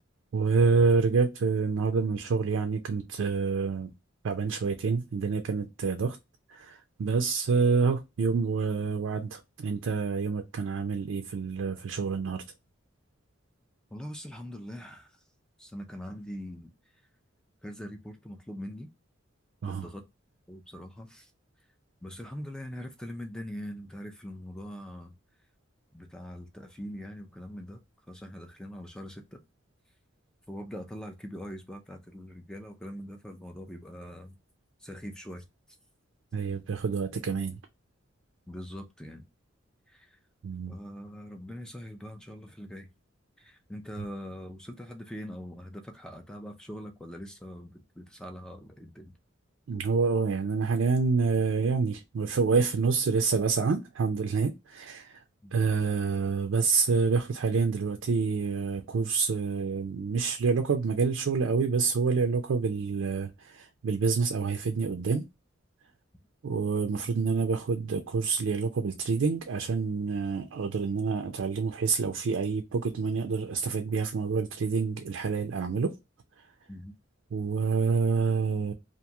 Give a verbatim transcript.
ورجعت النهاردة من الشغل، يعني كنت آه، تعبان شويتين. الدنيا كانت آه، ضغط. بس آه، اهو يوم و- وعدى. انت يومك كان عامل ايه في ال- في الشغل النهاردة؟ والله بس الحمد لله. بس انا كان عندي كذا ريبورت مطلوب مني، اه. فاتضغطت أوي بصراحة. بس الحمد لله يعني عرفت الم الدنيا، يعني انت عارف الموضوع بتاع التقفيل يعني وكلام من ده. خلاص احنا داخلين على شهر ستة، فببدأ اطلع الكي بي ايز بقى بتاعت الرجالة وكلام من ده، فالموضوع بيبقى سخيف شوية. هي بياخد وقت كمان. بالظبط يعني. مم. فربنا يسهل بقى ان شاء الله في اللي جاي. انت وصلت لحد فين، او اهدافك حققتها بقى في شغلك، ولا لسه بت- بتسعى لها، ولا ايه الدنيا؟ هو اه يعني انا حاليا آه، يعني واقف واقف في النص، لسه بسعى الحمد لله. آه بس آه، باخد حاليا دلوقتي آه كورس، آه مش ليه علاقة بمجال الشغل قوي، بس هو ليه علاقة بال بالبيزنس او هيفيدني قدام. والمفروض ان انا باخد كورس ليه علاقة بالتريدينج عشان آه، اقدر ان انا اتعلمه، بحيث لو في اي بوكيت ماني اقدر استفاد بيها في موضوع التريدينج الحلال اعمله. مم. و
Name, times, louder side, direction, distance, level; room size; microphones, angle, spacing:
voice 1, 0.3-3.9 4.2-6.2 6.5-12.4 19.6-19.8 36.3-37.6 40.4-40.8 49.7-55.2 55.5-65.2 66.4-76.0 77.3-78.7, right 5 dB, 75° right, 0.4 m, -27 dB
voice 2, 13.9-15.2 15.6-16.7 17.6-18.9 19.7-20.0 20.5-21.3 22.0-25.2 25.9-27.8 28.1-29.4 30.5-34.4 34.8-35.4 38.5-39.3 39.9-40.2 40.7-42.9 43.4-49.1 55.4-55.7 76.7-76.9, equal, 5° left, 0.3 m, -42 dB
2.9 x 2.5 x 2.3 m
head